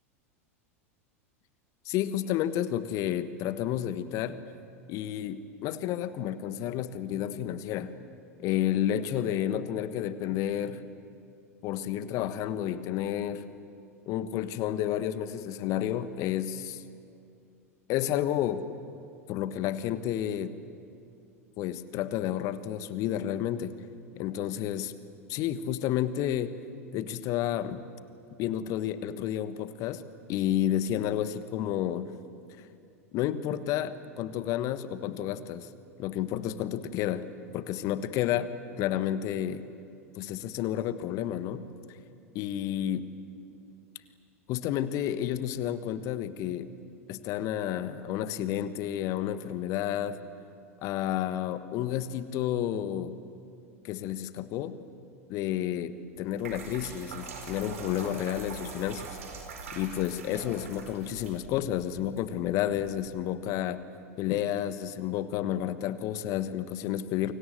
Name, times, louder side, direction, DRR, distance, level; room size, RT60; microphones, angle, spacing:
voice 1, 1.8-4.4 4.9-7.9 8.4-10.8 11.6-13.4 14.1-16.8 17.9-18.6 19.3-20.5 21.6-23.7 24.1-24.9 25.3-26.6 26.9-27.8 28.4-30.0 30.3-32.1 33.1-35.7 36.0-37.3 37.5-38.5 38.8-39.7 40.2-41.6 42.3-43.1 44.5-46.7 47.1-50.2 50.8-53.2 53.8-54.8 55.3-59.2 59.7-63.8 64.2-67.3, left 11 dB, 40° left, 13 dB, 1.4 m, -31 dB
sound 1, 56.1-63.1, right 5 dB, 65° right, 4.6 m, -43 dB
29.0 x 25.0 x 7.8 m, 2.5 s
figure-of-eight pair, 85°, 8 cm